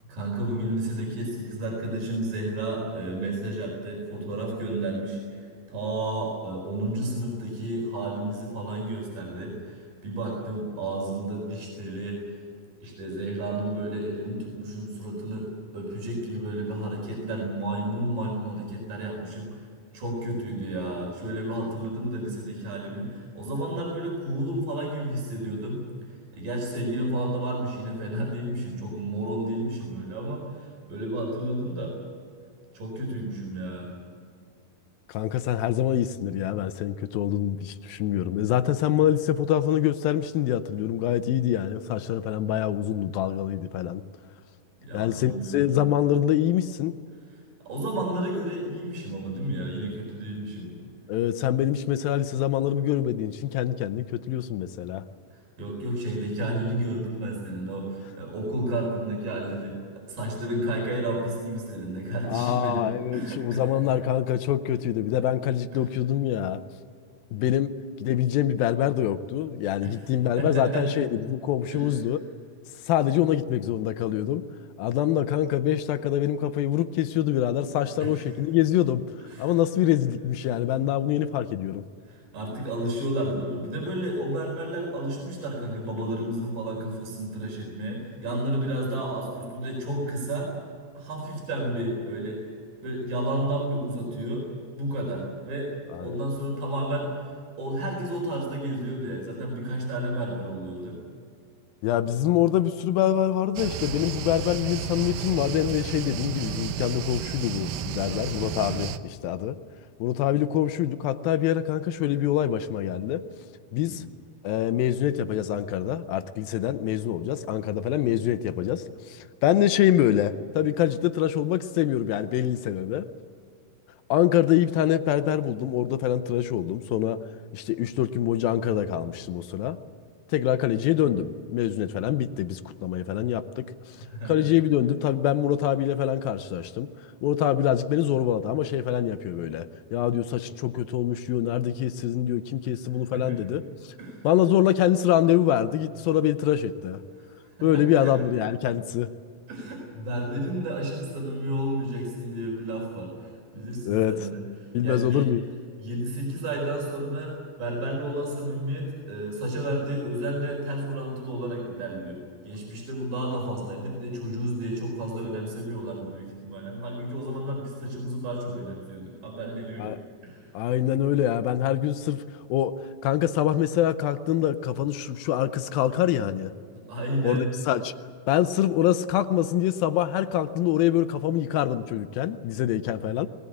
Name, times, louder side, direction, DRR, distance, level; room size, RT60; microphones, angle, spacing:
voice 1, 0.1-12.2 12.8-15.5 15.7-19.7 19.9-25.9 26.3-31.9 32.7-33.9 44.8-45.7 47.6-50.7 55.3-59.8 60.1-62.9 63.1-63.6 65.7-65.8 69.8-70.0 70.4-70.9 71.7-72.0 77.8-78.2 79.3-79.5 82.1-90.5 90.9-92.5 92.8-94.5 94.8-95.7 96.0-97.2 97.6-101.0 113.9-114.0 134.1-134.5 143.1-143.4 144.0-144.3 147.2-147.3 147.6-148.1 149.5-154.4 154.8-155.3 155.8-162.2 162.5-169.9 170.2-170.4 176.7-177.5, right 1 dB, 70° right, -1 dB, 6.2 m, -31 dB
voice 2, 35.1-44.0 44.9-47.0 51.1-55.0 62.3-66.6 67.3-72.2 72.9-74.4 74.8-79.0 79.4-81.8 96.0-96.2 101.8-109.6 110.0-113.2 113.7-114.0 114.4-123.1 124.1-127.2 127.5-129.8 130.3-133.7 134.3-136.9 137.2-143.9 144.2-147.0 147.6-149.1 153.9-154.3 154.7-155.4 169.8-170.0 170.5-172.2 172.5-176.5 177.2-177.9 178.3-183.3, left 11 dB, 80° left, 12 dB, 2.5 m, -25 dB
sound 1, 103.6-109.0, right 10 dB, 85° right, 2.6 m, -32 dB
20.5 x 19.0 x 8.6 m, 2.2 s
omnidirectional pair, 4.2 m